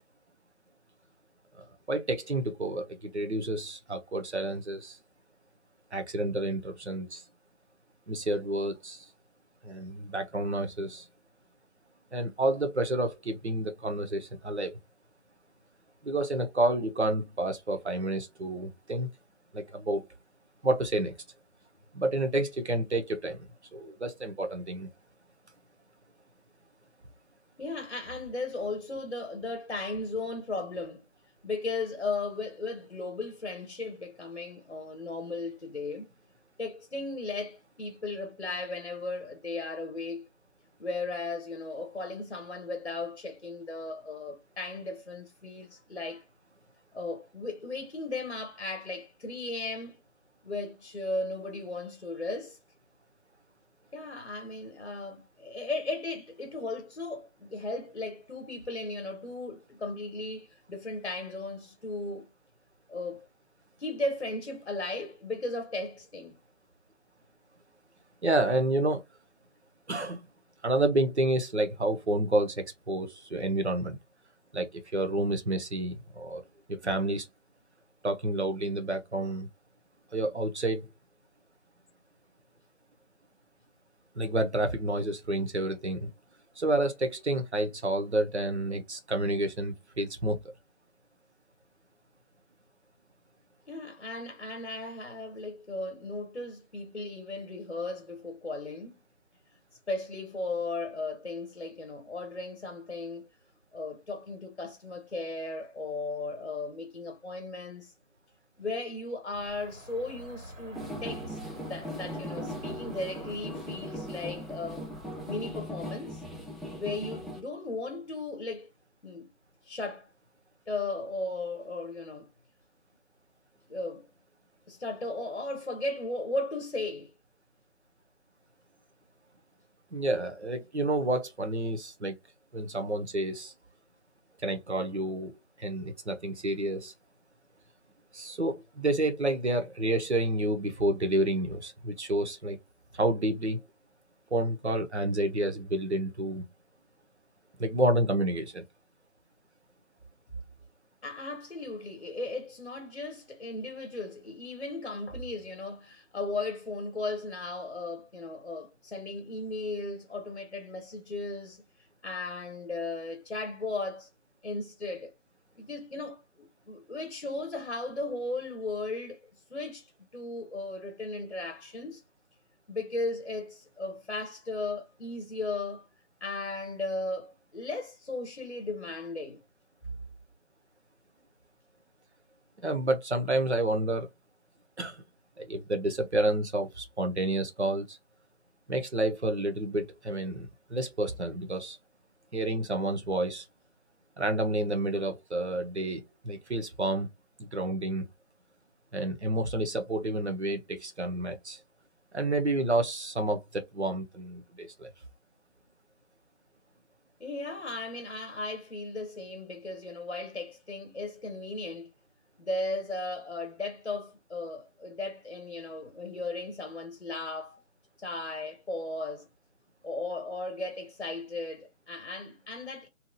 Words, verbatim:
Why texting took over? Like it reduces awkward silences, accidental interruptions, misheard words, and background noises, and all the pressure of keeping the conversation alive. Because in a call, you can't pause for five minutes to think like about what to say next. But in a text, you can take your time. So that's the important thing. Yeah, a- and there's also the the time zone problem because uh, with with global friendship becoming uh, normal today, texting let people reply whenever they are awake, whereas you know or calling someone without checking the uh, time difference feels like uh, w- waking them up at like three a m, which uh, nobody wants to risk. Yeah, I mean, uh, it, it it it also help like two people in you know two completely different time zones to uh, keep their friendship alive because of texting. Yeah, and you know, another big thing is like how phone calls expose your environment. Like if your room is messy or your family is talking loudly in the background, or you're outside, like where traffic noises ruins everything. So whereas texting hides all that and makes communication feel smoother. Yeah, and and I have like uh, noticed people even rehearse before calling, especially for uh, things like you know ordering something, uh, talking to customer care, or uh, making appointments, where you are so used to text that that you know speaking directly feels like a mini performance where you don't want to like mm, shut uh, or or you know uh, stutter or, or forget what, what to say. Yeah, like you know what's funny is like when someone says, "Can I call you?" and it's nothing serious. So they say it like they are reassuring you before delivering news, which shows like how deeply phone call anxiety has built into like modern communication. A- Absolutely. I- i- It's not just individuals, e- even companies, you know, avoid phone calls now, uh, you know, uh, sending emails, automated messages, and uh, chatbots instead. Because, you know, w- which shows how the whole world switched to uh, written interactions because it's uh, faster, easier, and uh, less socially demanding. Yeah, but sometimes I wonder like, if the disappearance of spontaneous calls makes life a little bit, I mean, less personal because hearing someone's voice randomly in the middle of the day like feels warm, grounding, and emotionally supportive in a way text can match. And maybe we lost some of that warmth in today's life. Yeah, I mean, I, I feel the same because, you know, while texting is convenient, there's a, a depth of uh, depth in, you know, hearing someone's laugh, sigh, pause, or, or get excited. A- And, and that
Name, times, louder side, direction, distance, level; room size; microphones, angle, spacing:
voice 1, 1.6-5.0 5.9-7.2 8.1-9.1 9.6-11.1 12.1-14.8 16.0-19.1 19.5-20.0 20.6-21.2 21.9-23.5 23.7-24.9 68.2-69.0 69.9-70.2 70.6-74.0 74.5-76.4 76.7-77.3 78.0-79.5 80.1-80.9 84.1-86.1 86.6-90.4 129.9-132.1 132.5-133.5 134.4-135.3 135.6-136.9 138.1-142.6 142.9-143.6 144.3-146.5 147.6-148.6 182.6-184.1 184.8-185.0 185.4-188.0 188.7-191.8 192.3-193.5 194.2-197.1 197.5-198.1 198.9-201.6 202.1-204.9, right 1 dB, 55° right, 0.7 m, -29 dB
voice 2, 27.6-31.1 31.4-36.1 36.6-40.3 40.8-46.2 46.9-50.0 50.4-52.6 53.9-62.3 62.9-63.3 63.8-66.4 93.7-99.0 99.9-103.3 103.7-107.9 108.6-114.8 115.3-116.2 116.8-118.7 119.0-119.3 119.6-120.1 120.7-122.3 123.7-124.1 124.7-127.1 151.0-161.6 162.0-164.1 164.4-165.1 165.5-169.9 170.1-172.0 172.7-175.9 176.2-179.4 207.2-211.9 212.4-217.6 218.0-219.3 219.8-222.9, left 2 dB, 55° left, 0.8 m, -36 dB
Cricket / Motor vehicle (road), 109.3-115.6, right 1 dB, 90° right, 1.5 m, -47 dB
sound 1, 110.7-117.4, equal, ahead, 0.5 m, -39 dB
2.8 x 2.3 x 2.4 m
figure-of-eight pair, 180°, 39 cm